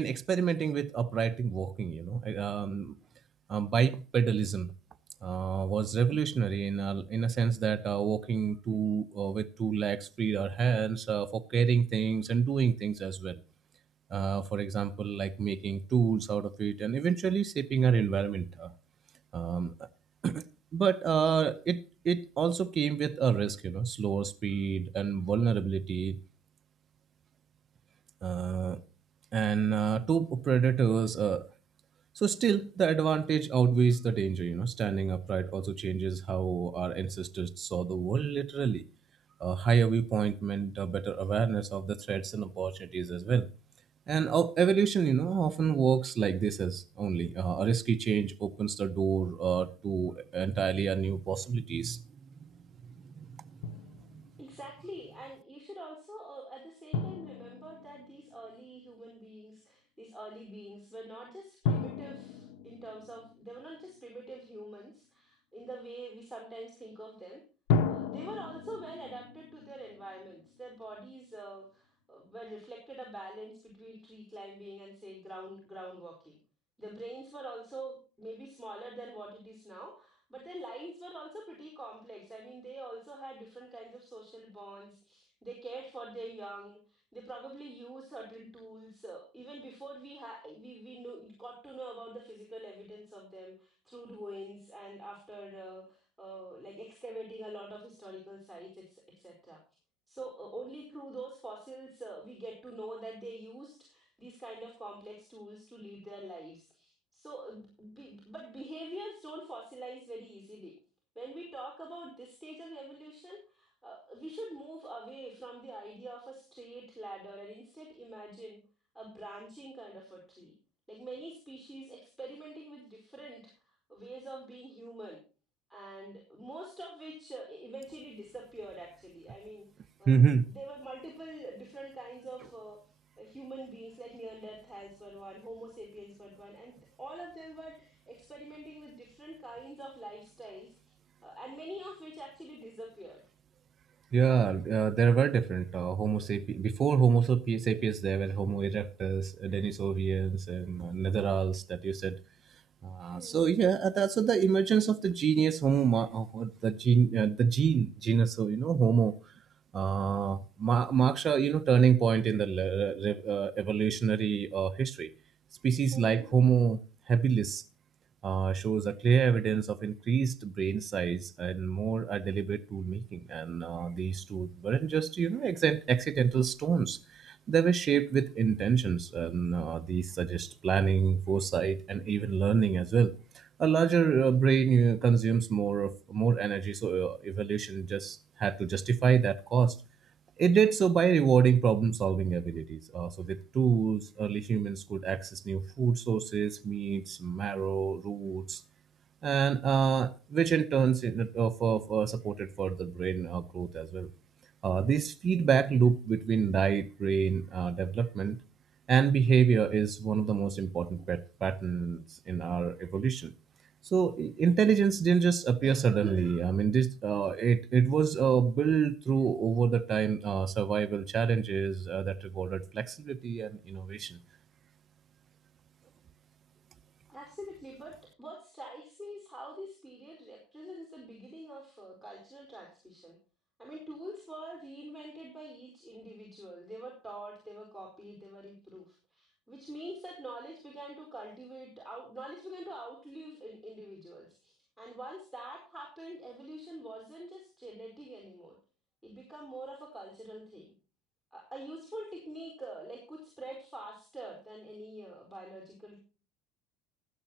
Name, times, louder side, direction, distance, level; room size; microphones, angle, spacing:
voice 1, 0.0-2.9 3.5-4.7 5.2-13.4 14.1-18.7 19.3-19.9 20.2-20.4 20.7-26.2 28.2-28.8 29.3-31.5 32.1-38.8 39.4-43.5 44.1-52.0 52.4-52.5 53.2-53.5 54.1-54.2 130.1-130.4 144.1-152.2 152.8-159.2 159.7-165.1 165.6-166.8 167.1-167.6 168.2-189.8 190.4-198.6 199.2-204.1 204.6-208.4 208.9-213.3 213.8-224.2, right 7 dB, 30° right, 0.7 m, -28 dB
Drum, 53.6-54.4 56.9-58.7 61.6-64.1 67.7-70.8, left 4 dB, 90° left, 1.2 m, -35 dB
voice 2, 54.4-67.4 67.8-76.4 76.8-99.6 100.1-110.7 111.1-118.6 118.9-120.5 120.9-123.5 123.9-125.2 125.7-129.7 130.0-132.8 133.2-140.9 141.2-143.2 153.1-153.4 165.9-166.3 205.3-205.6 227.1-233.2 233.6-248.6 249.0-250.7 251.3-256.0, right 1 dB, 5° right, 4.7 m, -46 dB
16.0 x 12.0 x 2.9 m
cardioid pair, 135°, 0 cm